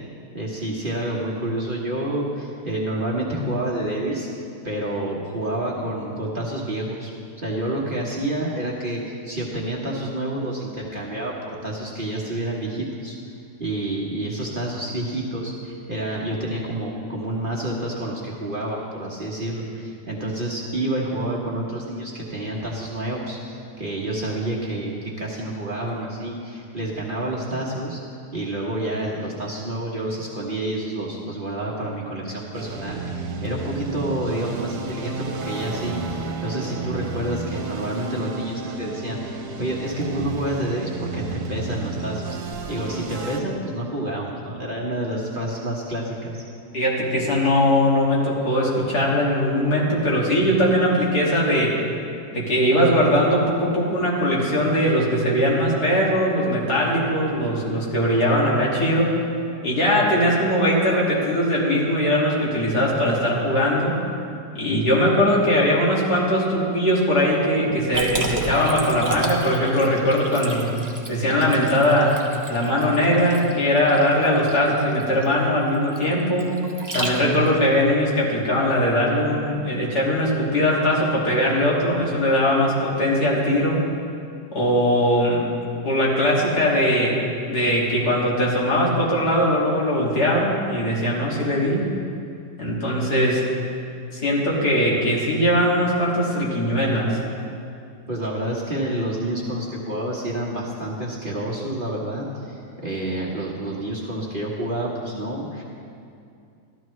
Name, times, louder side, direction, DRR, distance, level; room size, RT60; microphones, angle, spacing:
voice 1, 0.3-4.3 4.6-7.1 7.4-13.2 13.6-28.0 28.3-42.4 42.7-46.4 98.1-105.6, right 1 dB, 35° right, -5 dB, 1.3 m, -28 dB
sound 1, 32.5-43.4, right 3 dB, 70° right, 1.5 m, -32 dB
voice 2, 46.7-51.8 52.3-59.1 59.6-63.9 64.5-70.7 71.1-72.2 72.5-76.5 76.9-83.8 84.5-85.5 85.8-87.2 87.4-91.9 92.6-93.4 94.1-97.2, equal, 70° left, -5 dB, 2.7 m, -20 dB
Liquid, 67.9-77.6, right 2 dB, 15° right, 0.7 m, -32 dB
14.0 x 13.0 x 3.2 m, 2.5 s
omnidirectional pair, 1.8 m